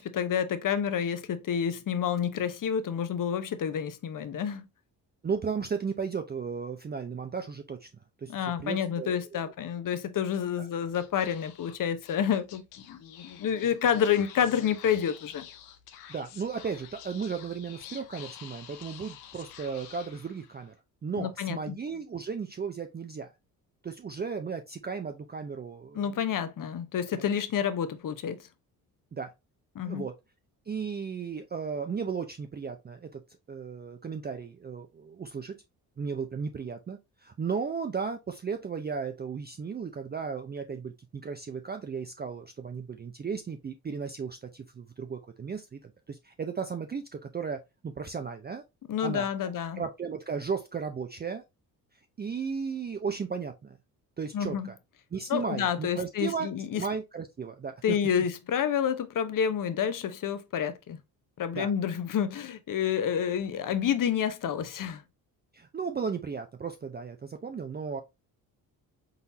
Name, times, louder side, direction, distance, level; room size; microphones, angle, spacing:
voice 1, 0.0-4.7 8.3-15.5 21.2-21.8 25.9-28.4 29.7-30.0 48.9-49.8 54.3-54.7 55.3-56.8 57.8-61.0 61.4-65.0, left 8 dB, 40° left, 0.8 m, -29 dB
voice 2, 5.2-7.9 8.2-9.2 10.6-10.7 16.1-20.7 21.0-23.3 23.8-26.1 27.1-27.2 29.1-29.3 29.8-30.1 30.7-33.2 33.5-35.6 36.0-48.6 49.0-49.5 49.8-51.4 52.2-53.8 54.2-54.7 55.1-56.5 56.7-57.7 61.5-61.7 65.5-68.0, right 5 dB, 20° right, 0.5 m, -35 dB
Speech / Whispering, 10.9-20.7, left 10 dB, 80° left, 0.7 m, -49 dB
4.0 x 4.0 x 2.8 m
hypercardioid pair, 45°, 48 cm